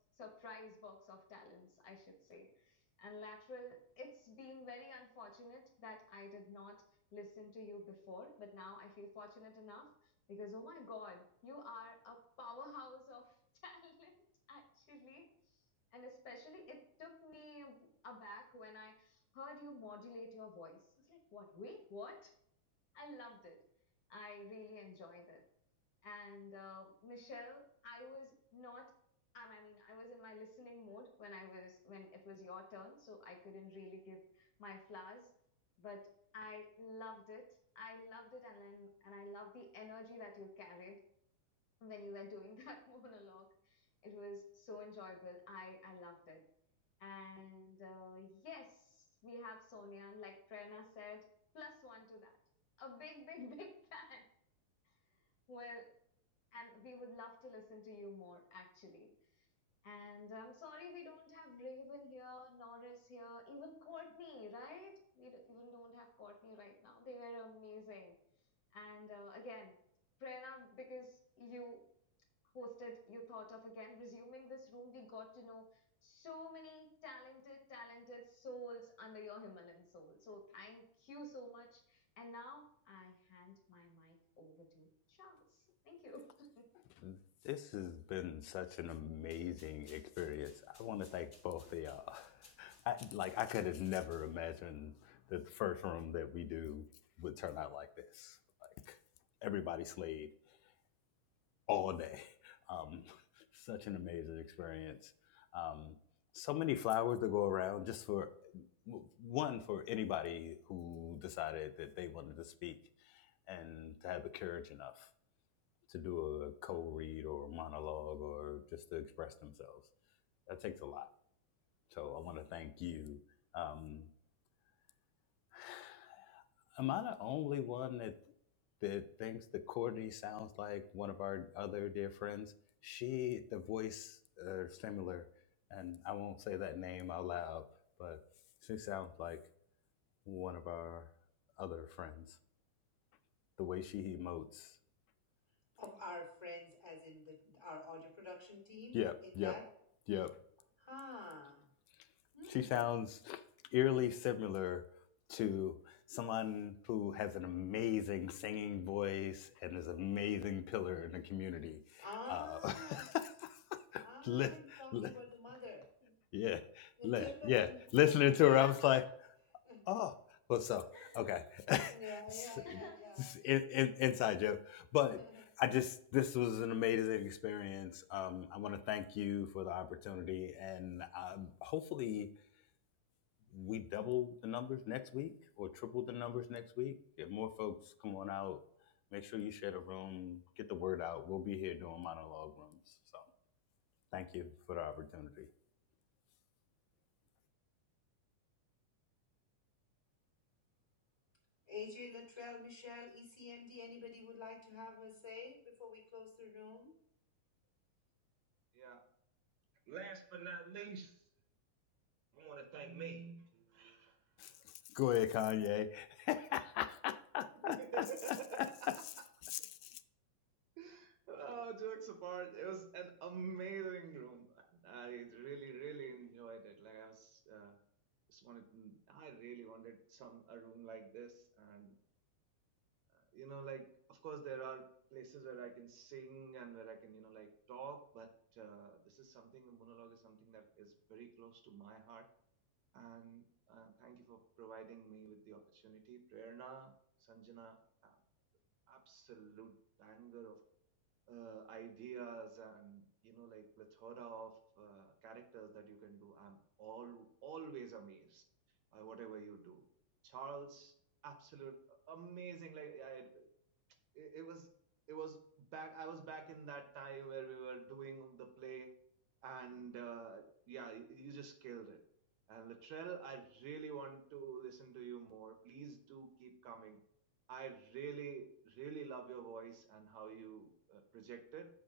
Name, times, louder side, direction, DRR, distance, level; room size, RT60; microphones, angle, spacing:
voice 1, 0.2-6.8 7.1-9.9 10.3-13.4 13.6-14.2 14.5-15.3 15.9-20.8 21.1-22.3 22.9-23.6 24.1-25.4 26.0-28.9 29.3-35.3 35.8-36.0 36.3-37.4 37.8-41.0 41.8-46.4 47.0-51.2 51.5-52.3 52.8-54.2 55.5-55.9 56.5-59.1 59.8-68.2 68.7-69.8 70.2-71.8 72.5-86.2 86.6-86.7 166.0-166.1 167.7-167.8 168.4-168.9 170.9-171.4 172.7-173.0, left 2 dB, 60° left, 3 dB, 2.0 m, -52 dB
voice 2, 87.5-92.3 92.6-96.8 97.2-98.4 98.9-99.0 99.4-100.3 101.7-103.2 103.6-105.0 105.5-105.9 106.3-112.8 113.5-114.9 115.9-119.8 120.5-121.1 121.9-123.2 123.5-124.1 125.5-126.4 126.8-128.1 128.8-132.5 132.8-135.3 135.7-137.6 138.0-138.2 138.7-139.4 140.3-141.0 141.6-142.3 143.6-144.7 148.9-149.5 150.1-150.3 152.5-153.4 153.7-154.8 155.3-165.1 166.3-167.7 167.9-169.0 169.9-170.1 170.5-170.8 171.2-172.0 172.7-172.8 173.4-175.2 175.6-182.3 183.5-187.8 188.0-188.6 189.1-192.8 193.1-193.2 194.1-195.5 214.4-214.5 215.0-218.1 218.6-218.7 219.5-220.0, left 12 dB, 85° left, 11 dB, 2.1 m, -38 dB
sound 1, 89.2-94.6, left 3 dB, 35° left, 2.2 m, -65 dB
voice 3, 145.8-149.6 150.8-151.6 152.3-152.8 162.0-163.1 164.0-165.8 167.0-167.7 168.0-168.1 169.6-169.8 171.9-173.3 175.1-175.4 201.7-206.9, left 3 dB, 10° left, -1 dB, 1.6 m, -49 dB
voice 4, 209.9-211.2 212.3-214.6 217.7-218.6 220.8-227.8 228.3-232.0 233.3-242.3 242.9-246.9 247.2-247.8 248.0-248.2 248.9-250.6 251.3-258.4 258.9-259.8 260.2-260.9 261.2-261.8 262.1-263.5 264.2-264.7 265.1-268.9 269.4-272.0 272.5-277.0 277.5-281.7, right 7 dB, 70° right, 6 dB, 2.0 m, -49 dB
7.7 x 5.2 x 4.9 m, 0.68 s
omnidirectional pair, 3.6 m